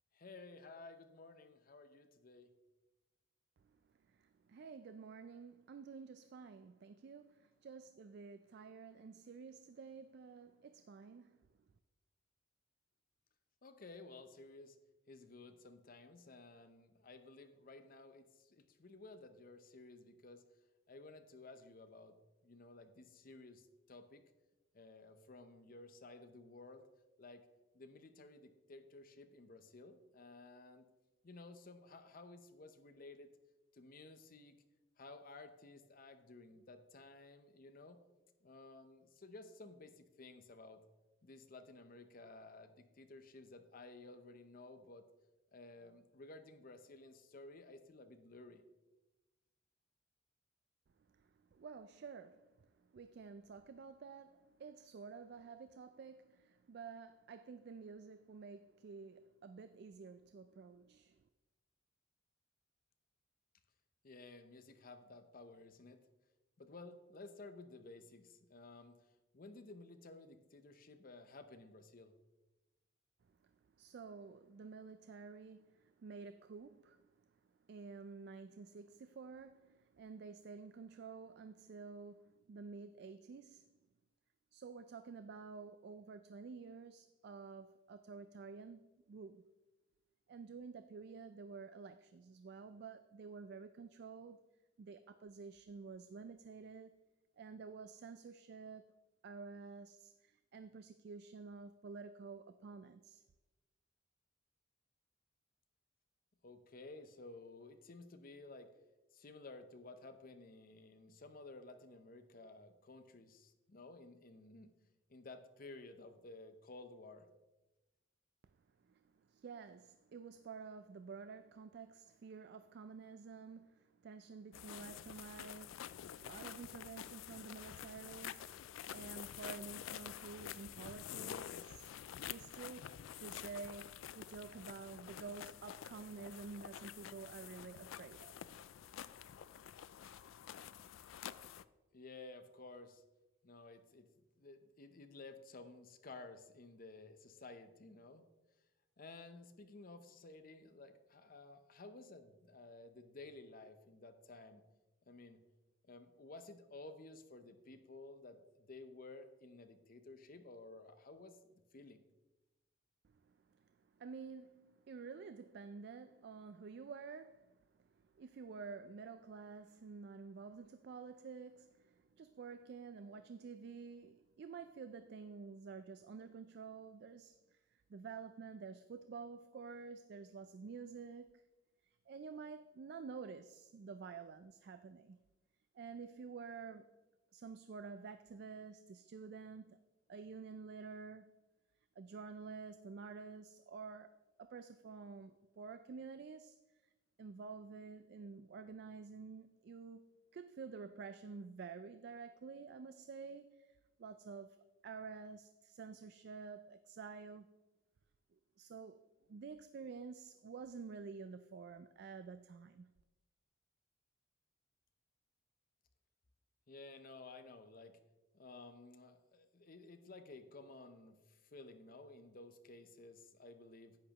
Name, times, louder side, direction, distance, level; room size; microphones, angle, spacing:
voice 1, 0.1-2.5 13.6-14.8 15.1-20.4 20.9-22.2 22.4-24.2 24.7-26.9 27.2-27.4 27.7-30.9 31.2-33.3 33.7-34.5 35.0-38.0 38.4-40.8 41.2-45.1 45.5-48.6 64.0-66.0 66.6-69.0 69.3-72.1 106.4-108.7 109.1-114.7 115.1-117.3 141.9-143.0 143.4-148.3 149.0-154.6 155.1-155.4 155.8-162.0 216.7-218.0 218.3-224.0, left 2 dB, 45° left, 0.7 m, -55 dB
voice 2, 4.1-11.4 51.5-52.5 52.9-61.2 73.8-77.1 77.7-83.7 84.5-89.4 90.3-94.4 94.8-96.9 97.4-98.8 99.2-103.2 118.9-119.0 119.3-131.9 132.3-138.3 163.2-163.3 164.0-167.5 168.2-177.4 177.9-181.4 182.1-185.2 185.8-186.9 187.3-189.8 190.1-191.4 192.0-194.1 194.4-196.6 197.2-200.0 200.3-203.7 204.0-204.6 204.8-207.5 208.6-209.0 209.3-212.9, right 5 dB, 55° right, 0.3 m, -50 dB
sound 1, 124.5-141.6, left 10 dB, 85° left, 0.3 m, -49 dB
10.5 x 8.5 x 3.0 m
head